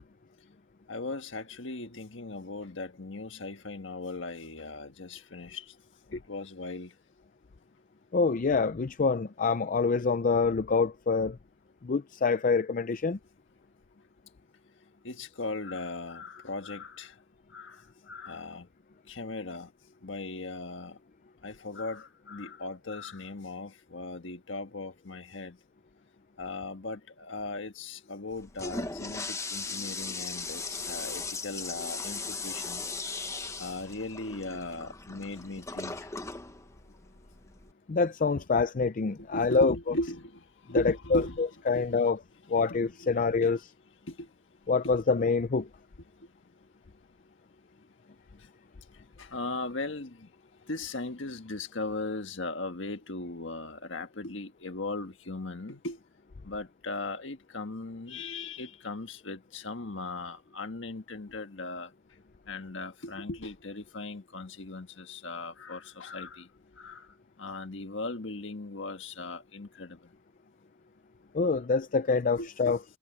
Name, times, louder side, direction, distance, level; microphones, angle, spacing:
voice 1, 0.9-5.7 6.1-6.9 15.0-17.1 17.5-17.8 18.1-18.7 19.1-19.7 20.0-21.0 21.4-25.6 26.4-32.8 33.6-36.1 38.4-38.7 39.2-41.9 42.7-43.5 44.1-44.3 44.8-44.9 49.2-50.3 50.7-56.0 56.4-61.9 62.5-66.5 66.8-67.1 67.4-70.0 72.4-72.8, left 2 dB, 70° left, 1.6 m, -38 dB
voice 2, 8.1-11.4 11.8-13.2 37.9-39.7 40.7-40.8 41.1-41.2 41.7-42.2 42.5-43.6 44.7-45.7 71.3-72.8, left 4 dB, 45° left, 0.5 m, -26 dB
Toilet flush, 28.3-37.7, left 3 dB, 15° left, 1.0 m, -38 dB
head